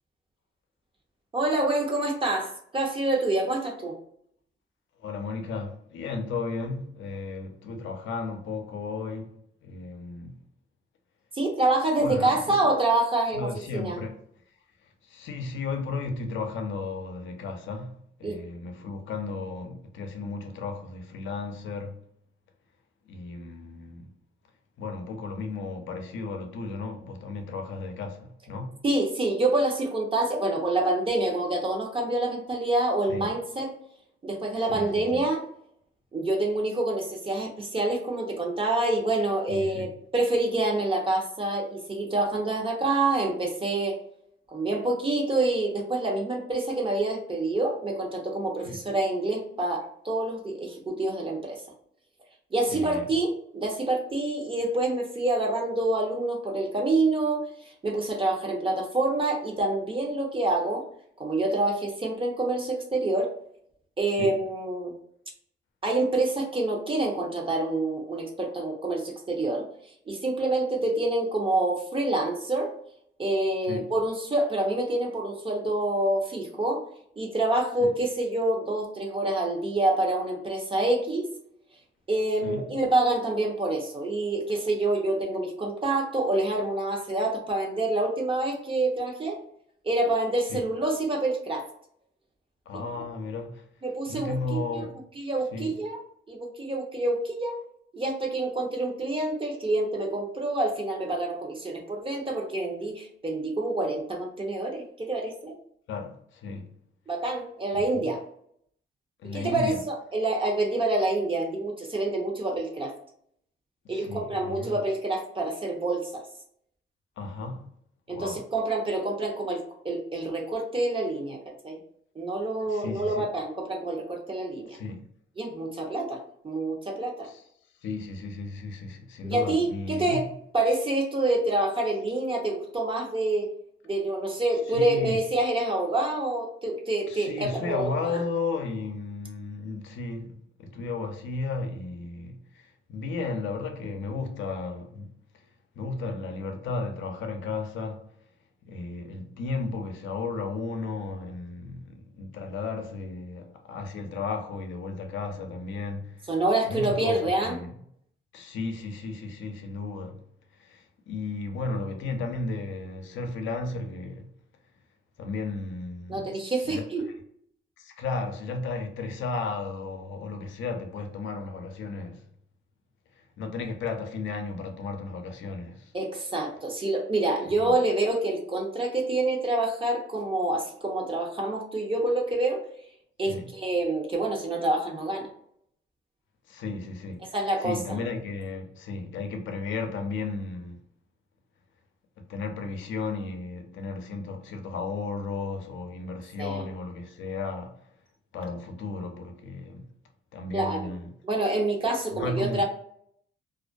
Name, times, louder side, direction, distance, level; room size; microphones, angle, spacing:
voice 1, 1.3-3.9 11.3-14.0 18.2-18.4 28.8-33.7 34.2-35.4 36.1-44.0 44.5-51.6 52.5-57.4 57.8-60.8 61.2-63.3 64.0-64.9 65.8-69.6 70.1-72.7 73.2-76.8 77.2-81.3 82.1-89.4 89.8-91.6 93.8-94.8 95.2-96.0 96.3-97.6 97.9-105.6 107.1-108.2 109.3-112.9 113.9-116.2 118.1-121.4 121.6-121.8 122.2-124.8 125.4-127.3 129.2-130.3 130.5-133.5 133.8-137.9 156.3-157.6 166.1-167.0 175.9-182.6 183.2-185.3 187.3-188.0 196.4-196.6 200.5-200.9 201.2-202.6, right 2 dB, 25° right, 0.8 m, -27 dB
voice 2, 5.0-9.3 9.6-10.4 12.0-12.5 13.3-14.1 15.0-22.0 23.1-24.1 24.8-28.8 33.1-33.3 34.6-35.2 39.5-39.9 48.7-48.8 52.7-53.1 64.2-64.4 73.7-73.9 77.8-77.9 82.4-82.8 90.5-90.6 92.7-93.6 94.1-94.9 95.5-95.7 105.9-106.8 107.7-108.1 109.2-109.8 113.9-114.8 117.2-117.7 118.1-118.4 122.7-123.3 124.7-125.0 127.2-127.4 127.8-130.3 134.7-135.2 137.1-145.1 145.8-148.1 148.6-156.2 156.7-157.8 158.3-160.2 160.6-164.3 165.2-166.8 167.8-172.3 173.4-175.9 177.5-177.8 183.3-183.5 186.5-187.3 187.6-190.8 192.2-197.8 198.3-199.9 200.3-201.2 202.1-202.6, left 3 dB, 75° left, 0.5 m, -34 dB
2.4 x 2.1 x 2.4 m
cardioid pair, 90°, 20 cm